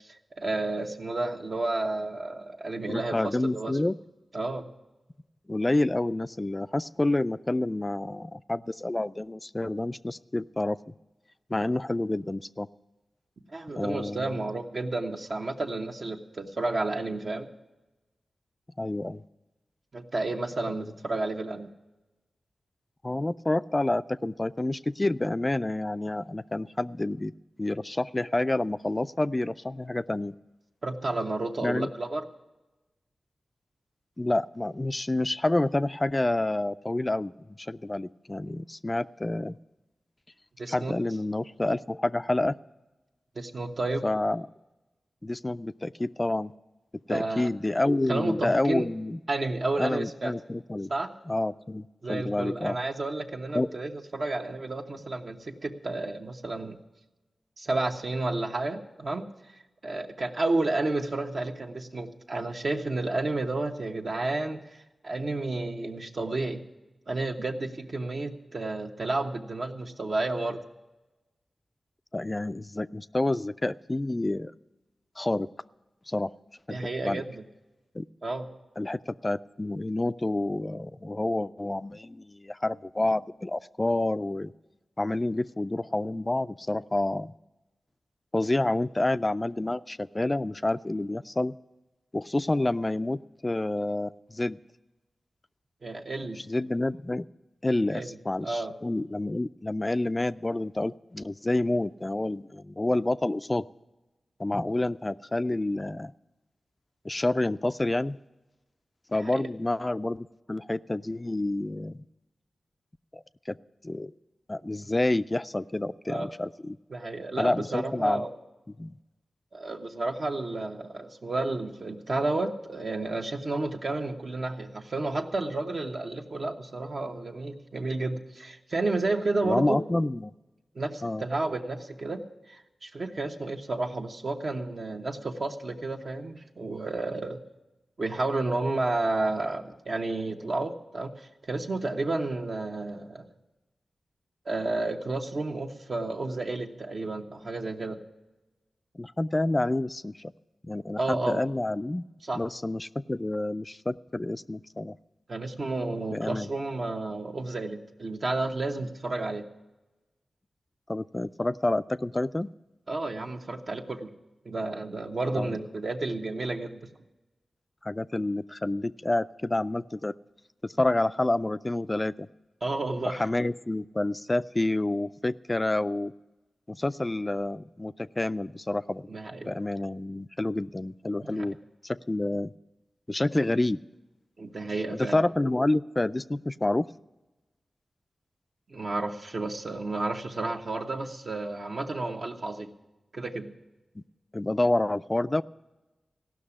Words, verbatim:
آه اسمه ده اللي هو انمي اله بتاع الفصل اللي جيم هو اسمه. سلاير. اه. قليل أوي الناس اللي حاسس كل ما أتكلم مع حد أسأله على ديمون سلاير ده مش ناس كتير تعرفه، مع إنه حلو جدا بصراحة. فاهم ديمون سلاير آه معروف جدا، بس عامة للناس اللي بتتفرج على انمي، فاهم. أيوه أيوه. انت ايه مثلا بتتفرج عليه في الانمي؟ هو أنا اتفرجت على أتاك أون تايتن مش كتير بأمانة، يعني أنا كان حد بي- بيرشح لي حاجة لما أخلصها بيرشح لي حاجة تانية. اتفرجت على ناروتو او بلاك يعني كلوفر؟ لا ما مش مش حابب أتابع حاجة طويلة أوي، مش هكدب عليك. يعني سمعت آه، ديس حد قال نوت. إن ناروتو ده ألف وحاجة حلقة. ديس نوت طيب. فديس نوت بالتأكيد طبعا، ده بالتأكيد دي خلينا أول ده أول متفقين، انمي اول أنا انمي أنا سمعته اتفرجت عليه. صح. اه مش زي هكدب الفل. عليك انا اه. عايز اقول لك ان انا ابتديت اتفرج على الانمي دوت مثلا من سكه آه، مثلا سبع سنين ولا حاجه، تمام. آه، كان اول انمي اتفرجت عليه كان ديس نوت. انا شايف ان الانمي دوت يا جدعان انمي مش طبيعي. انمي بجد فيه كميه آه، تلاعب بالدماغ مش طبيعيه برضه. يعني الذك... مستوى الذكاء فيه خارق بصراحة، مش دي هكدب حقيقه عليك. جدا. اه. الحتة بتاعت اسمه إيه نوتو، وهو وهو عمالين يحاربوا بعض بالأفكار وعمالين يلفوا ويدوروا حوالين بعض بصراحة فظيعة، وأنت قاعد عمال دماغك شغالة ومش عارف إيه اللي بيحصل. وخصوصا لما يموت آه، زد. يا مش ال زد مات باين. ال ال آسف معلش اه. ال لما ال لما ال مات برضه أنت قلت إزاي يموت، يعني هو ال- هو البطل قصاده. فمعقولة أنت هتخلي ال- الشر ينتصر يعني؟ دي فبرضه حقيقه. دماغك برضه في الحتة دي كانت آه، ازاي يحصل كده وبتاع ومش اه. عارف ايه. دي حقيقه. لا فلا بصراحه. بصراحة. بصراحة ال- اسمه ده الف- البتاع دوت، يعني أنا شايف إن هو متكامل من كل ناحية حرفيا، وحتى الراجل اللي ألفه لا بصراحة جميل جميل جدا. في أنمي زيه كده اللي هم برضه، اصلا نفس اه التلاعب النفسي كده. مش فاكر كان اسمه إيه بصراحة، بس هو كان ناس في فصل كده فاهم و... ويحاولوا إن هم يعني يطلعوا، تمام. كان اسمه تقريبا كلاس روم أوف أوف ذا إيليت تقريبا أو حاجة زي كده. انا حد قال لي عليه بس مش فاكر، يعني انا اه. حد قال لي اه. عليه صح. بس مش فاكر. مش فاكر اسمه بصراحة كان اسمه كلاس بأمان. روم اوف ذا إيليت. البتاع ده لازم تتفرج عليه. طب ات- اتفرجت على اتاك اون تايتن؟ اه يا عم اتفرجت عليه كله. ده ده برضه من اه. البدايات الجميلة جدا. حاجات اللي تخليك قاعد كده عمال تت- تتفرج على حلقة مرتين وثلاثة، اه والله. وحماسي وفلسفي وفكرة، ومسلسل آه، متكامل بصراحة برضه. ده حقيقة. بأمانة يعني حلو جدا، حلو ده حلو حقيقة. بشكل بشكل غريب. ده حقيقة انت فعلا. تعرف ان مؤلف ديس نوت مش معروف؟ ما اعرفش، بس ما اعرفش بصراحة الحوار ده، بس آه، عامة هو مؤلف عظيم كده كده. يبقى دور على الحوار ده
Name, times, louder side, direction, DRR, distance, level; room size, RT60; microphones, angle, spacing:
voice 1, 0.4-3.8 4.3-4.7 13.5-17.5 19.9-21.7 30.8-32.3 40.6-40.9 43.3-44.0 47.1-47.5 48.1-48.9 49.3-50.3 50.9-51.1 52.0-56.8 57.6-59.3 59.8-64.6 65.0-66.6 67.1-70.6 76.7-77.4 78.2-78.5 95.8-96.4 97.9-98.1 98.4-98.7 109.2-109.5 116.1-116.3 116.9-118.3 119.5-129.8 130.7-132.2 132.5-137.4 138.0-143.2 144.4-148.0 151.0-151.4 152.2-152.4 155.3-159.5 162.9-164.1 164.4-166.8 172.6-173.3 179.1-179.5 181.4-181.5 184.4-185.2 188.7-192.7 193.1-193.5, right 2 dB, 60° right, 3 dB, 1.2 m, -31 dB
voice 2, 2.9-4.0 5.5-10.8 11.5-12.7 13.8-14.4 18.8-19.2 20.7-20.9 23.0-27.3 27.6-30.3 31.6-31.9 34.2-39.6 40.7-42.6 44.0-44.5 45.2-46.5 47.1-49.2 49.8-50.9 51.3-51.8 52.1-52.8 53.5-53.8 72.1-74.5 75.2-75.5 76.1-76.3 76.7-77.2 77.9-78.1 78.8-84.5 85.0-87.3 88.3-91.6 92.1-94.6 96.4-97.3 97.6-103.6 104.4-106.1 107.0-108.2 109.1-112.0 113.1-113.6 113.8-114.1 114.5-116.8 117.4-118.2 118.8-119.0 129.4-130.3 131.0-131.2 148.9-150.3 150.7-152.0 152.3-155.0 156.1-156.5 160.9-162.5 165.4-165.6 167.8-170.1 170.6-172.3 173.1-176.1 176.7-179.1 179.5-181.6 181.8-182.5 183.1-183.8 184.9-186.9 194.0-194.1 194.3-195.4, left 2 dB, 30° left, 13 dB, 0.3 m, -28 dB
15.5 x 6.1 x 9.8 m, 1.1 s
cardioid pair, 40°, 0 cm